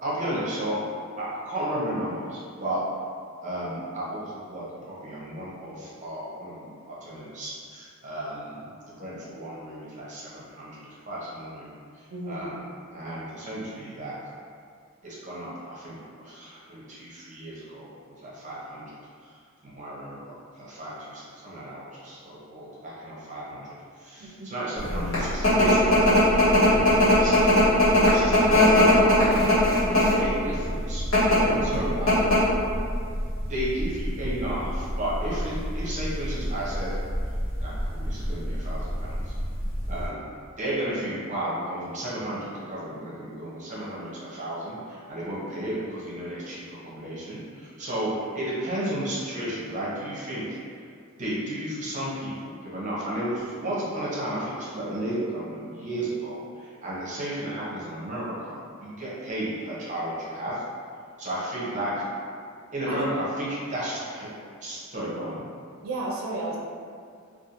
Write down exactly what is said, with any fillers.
I'll be honest, so I I can't remember the numbers, but um, I also got a puppy, and one of our one of our tenants, um, the rent for one room is like seven hundred. It's quite a small room, Mhm. um, and essentially, like it's gone up. I think maybe two, three years ago, it was like five hundred from what I remember, like five two six, something like that, or just or, or it was backing off five hundred. So now it's seven hundred. So it's basically like it's it's like a big difference. So um, they give you enough, but if it, if say for instance I said, nah, cool, this is going to be a thousand pounds, um, they're going to think, wow, we've gone from seven hundred to oh, we're going to go from seven hundred to a thousand, and they won't pay it because they know there's cheaper accommodation. So it depends on the situation, but I do think they do for some people give enough. And there was once upon a time, I think it was like the Labour government years ago, and the same thing that happens in America, you get paid per child you have. So I think like in America, I think that's just sorry, go on. Yeah, sorry, I was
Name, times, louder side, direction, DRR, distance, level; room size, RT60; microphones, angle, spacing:
voice 1, 0.0-0.8 1.2-2.8 3.4-12.6 12.9-14.3 15.0-19.0 19.2-19.4 19.7-27.8 28.1-31.4 31.6-32.1 33.5-36.9 37.6-39.3 39.9-40.2 40.6-50.9 51.2-60.6 61.2-62.1 62.7-64.3 64.6-65.4, right 1 dB, 35° right, -7 dB, 0.6 m, -33 dB
voice 2, 12.1-12.4 24.2-24.5 31.3-31.8 62.9-63.0 65.8-66.6, right 2 dB, 80° right, -3 dB, 0.4 m, -33 dB
sound 1, 24.8-40.1, left 1 dB, 75° left, 1.1 m, -21 dB
2.4 x 2.3 x 2.8 m, 2.2 s
head